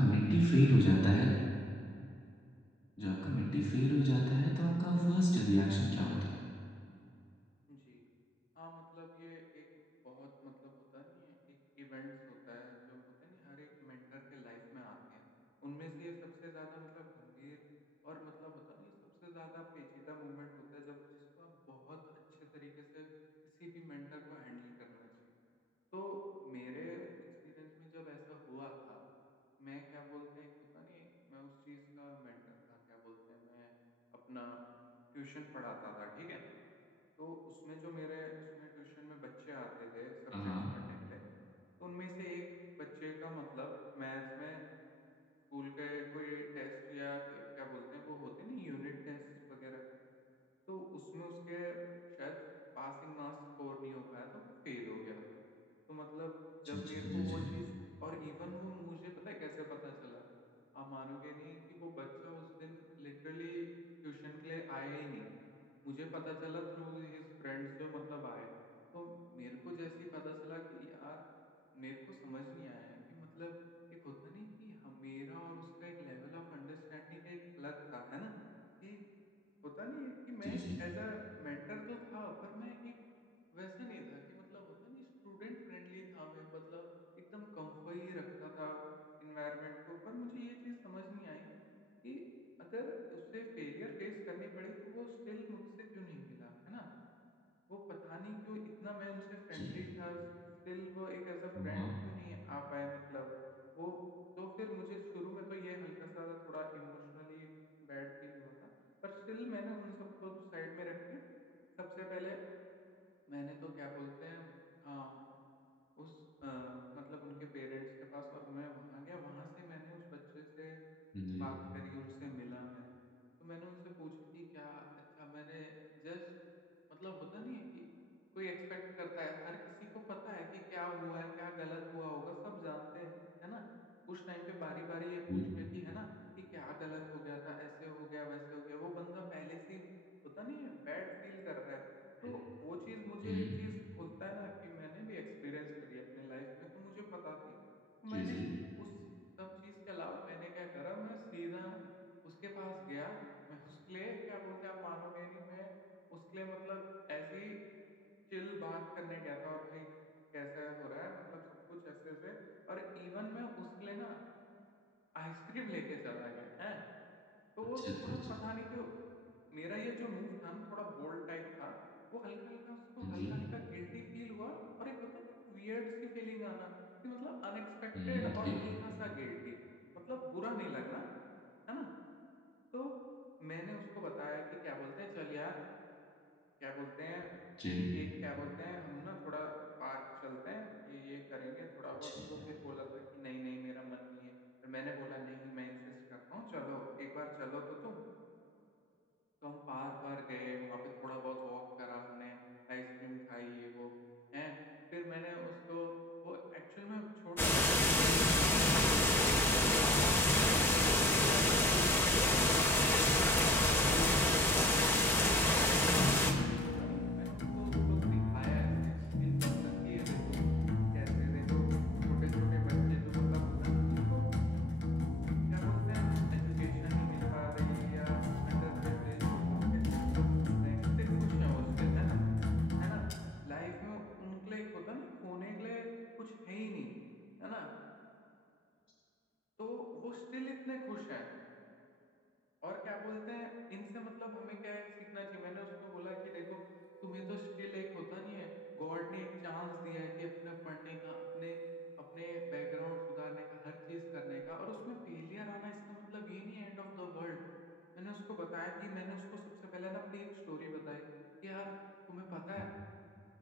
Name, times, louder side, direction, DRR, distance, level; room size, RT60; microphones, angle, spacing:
voice 1, 0.0-1.3 3.0-6.4 40.3-40.7 56.7-57.5 80.4-80.8 99.5-99.7 101.5-101.9 121.1-121.5 135.3-135.5 143.2-143.5 148.1-148.5 167.8-168.1 173.0-173.4 177.9-178.6 187.6-187.9 192.0-192.1, equal, 30° left, -6 dB, 1.9 m, -32 dB
voice 2, 7.7-8.0 8.6-9.6 10.0-15.3 15.6-16.1 16.4-17.6 18.0-18.9 19.2-21.0 21.4-22.0 22.5-23.1 23.6-25.1 25.9-27.1 27.4-29.0 29.6-30.5 30.7-32.4 32.7-33.7 34.3-34.6 35.1-36.4 37.2-37.4 37.6-41.3 41.8-42.5 42.8-44.6 45.5-49.2 49.5-49.8 50.7-51.8 52.2-52.4 52.7-55.4 55.9-56.4 56.7-57.7 58.0-60.3 60.7-63.7 64.0-65.3 65.8-68.5 68.9-71.2 71.7-73.5 74.0-78.3 78.8-79.0 79.6-82.9 83.5-86.9 87.2-88.8 89.2-91.5 92.0-92.2 92.6-95.6 95.9-96.9 97.7-100.2 100.7-103.3 103.7-104.0 104.4-107.5 107.8-108.7 109.0-110.0 110.2-111.2 111.8-112.4 113.3-114.5 114.8-115.2 116.0-116.1 116.4-120.0 120.3-120.8 121.4-122.9 123.4-124.8 125.2-125.7 126.0-126.3 126.9-127.9 128.3-129.6 129.9-133.2 133.4-133.6 134.1-136.1 136.5-139.9 140.4-141.8 142.2-147.5 148.0-148.4 148.8-148.9 149.4-151.9 152.2-153.2 153.5-155.7 156.1-156.8 157.1-157.6 158.3-159.9 160.3-161.4 161.7-162.4 162.7-164.2 165.1-166.8 167.6-168.9 169.5-171.7 172.1-176.7 177.0-179.6 179.9-181.1 181.7-181.9 182.7-183.0 183.4-185.6 186.6-187.3 187.9-194.3 194.6-198.0 199.4-202.4 202.7-203.9 204.3-204.6 204.9-206.0 206.2-209.2 209.9-210.1 210.5-216.1 216.5-220.4 220.9-221.7 222.1-224.3 225.5-232.2 232.8-233.1 233.4-235.9 236.2-236.9 237.4-237.7 239.6-241.3 242.6-246.6 247.0-248.5 248.8-251.6 252.0-257.4 258.0-259.4 259.7-261.0 261.4-261.7 262.1-262.7, left 1 dB, 50° left, -1 dB, 1.8 m, -47 dB
sound 1, 207.4-216.3, left 1 dB, 15° left, 0.9 m, -28 dB
sound 2, 215.9-233.1, left 2 dB, 70° left, 0.9 m, -34 dB
sound 3, 245.9-254.4, right 5 dB, 25° right, 2.9 m, -48 dB
20.5 x 13.5 x 2.6 m, 2.5 s
head